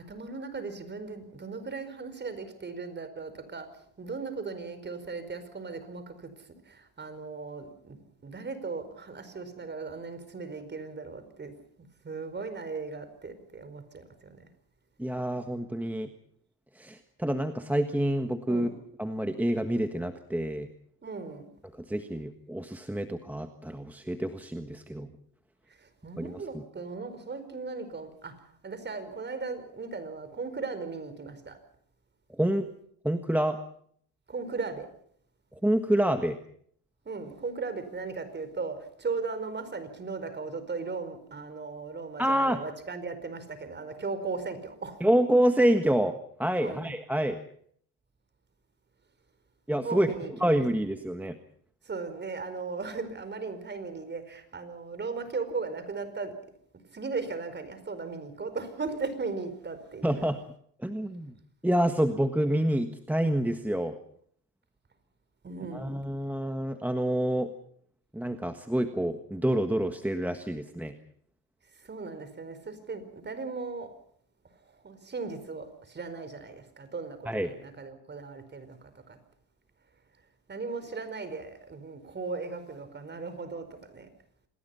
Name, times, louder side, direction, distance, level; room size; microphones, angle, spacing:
voice 1, 0.0-3.7 4.0-6.3 6.7-11.5 12.0-14.5 18.5-18.8 21.0-21.5 25.8-31.6 34.3-34.9 37.0-45.0 46.6-46.9 49.8-50.5 51.8-56.4 56.9-60.2 65.4-66.0 71.8-73.9 74.6-79.2 80.5-84.1, right 4 dB, 30° right, 4.8 m, -37 dB
voice 2, 15.0-16.1 16.7-18.7 19.0-20.7 21.9-25.1 26.2-26.6 32.4-32.7 33.0-33.6 35.6-36.4 42.2-42.6 45.0-47.4 49.7-50.1 50.4-51.4 60.0-60.4 60.8-61.3 61.6-64.0 65.7-67.5 68.1-70.9 77.3-77.5, right 1 dB, 5° right, 1.5 m, -27 dB
27.0 x 20.5 x 5.7 m
cardioid pair, 105°, 37 cm